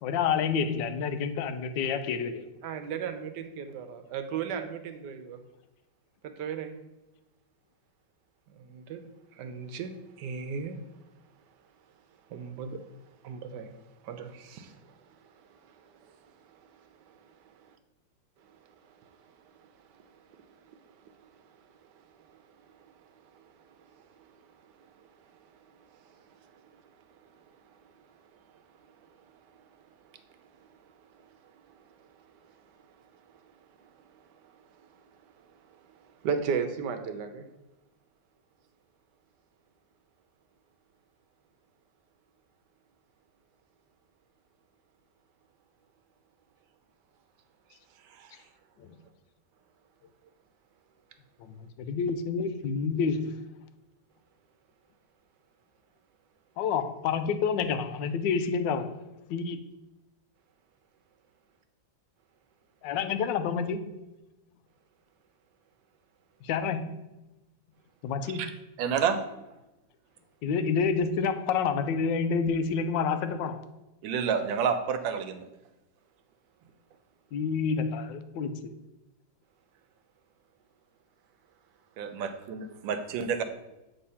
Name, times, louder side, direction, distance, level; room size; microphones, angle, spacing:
voice 1, 0.0-2.4 51.4-53.5 56.6-59.6 62.8-64.1 66.4-67.0 68.0-68.5 70.4-73.6 77.3-78.8, left 6 dB, 75° left, 1.2 m, -29 dB
voice 2, 2.6-5.4 6.2-6.8 8.5-9.0 9.3-9.9 10.2-10.7 12.3-12.8 13.2-13.7 14.0-17.8 18.5-20.4 20.7-24.5 24.8-26.8 27.1-31.9 32.1-32.8 33.3-33.5 33.8-34.9 35.4-37.5 48.0-48.1 82.2-82.3, right 6 dB, 70° right, 1.2 m, -40 dB
voice 3, 68.8-69.2 74.0-75.4 82.0-83.4, right 6 dB, 90° right, 1.4 m, -29 dB
7.8 x 3.3 x 5.5 m
omnidirectional pair, 2.0 m